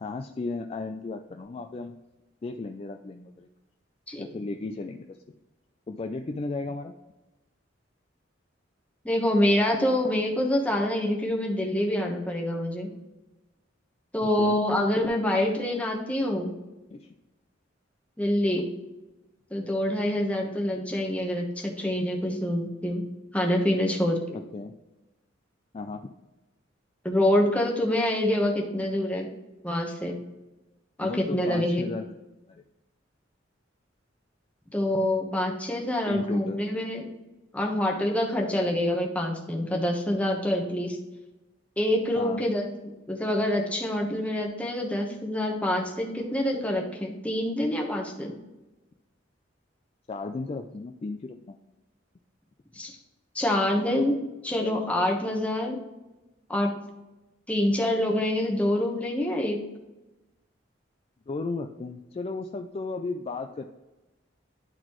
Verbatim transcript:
हाँ Steven iron की बात कर रहा हूँ, वहाँ पे हम देख लेंगे, रख लेंगे उधर ही, या फिर ठीक। लेके ही चलेंगे बस से। तो बजट कितना जाएगा हमारा? देखो मेरा तो मेरे को तो ज्यादा नहीं है क्योंकि मैं दिल्ली भी आना पड़ेगा मुझे। तो ठीक है। अगर मैं बाई ट्रेन आती हूँ इस- दिल्ली, तो दो ढाई हजार तो लग जाएंगे अगर अच्छा ट्रेन है कुछ ढूंढती हूँ, खाना पीना छोड़ के। ओके। हाँ हाँ। रोड का तो तुम्हें आइडिया होगा कितना दूर है वहां से और उधर तो कितने पाँच छः लगेंगे। हजार अरे, तो पाँच छह हजार और इन टोटल। घूमने में और होटल का खर्चा लगेगा भाई, पांच दिन का दस हजार तो एटलीस्ट। एक रूम के हाँ दस, मतलब अगर अच्छे होटल में रहते हैं तो दस हजार, पांच दिन कितने दिन का रखें, तीन दिन या पांच दिन। चार दिन का रखते हैं ना, तीन क्यों रखना? चार दिन, चलो आठ हजार। और तीन चार लोग रहेंगे तो दो रूम लेंगे या एक। दो रूम रखते हैं, चलो वो सब तो अभी बात कर।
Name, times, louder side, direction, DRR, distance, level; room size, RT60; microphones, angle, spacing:
voice 1, 0.0-2.0 2.4-3.5 4.2-5.2 5.9-7.0 14.4-14.6 16.9-17.1 24.5-24.7 25.7-26.0 31.0-32.2 32.5-32.6 36.1-36.8 42.2-42.4 50.1-51.6 61.3-63.6, left 3 dB, 30° left, 4 dB, 0.3 m, -35 dB
voice 2, 9.0-12.9 14.1-16.5 18.2-18.7 19.5-23.0 23.3-24.4 27.0-29.3 29.6-30.2 31.0-31.9 34.7-37.0 37.5-41.0 41.8-42.7 43.1-48.4 52.7-52.9 53.3-54.2 54.4-55.8 56.5-56.7 57.5-59.6, left 1 dB, 5° left, 0 dB, 1.0 m, -26 dB
10.5 x 4.0 x 3.1 m, 1.1 s
head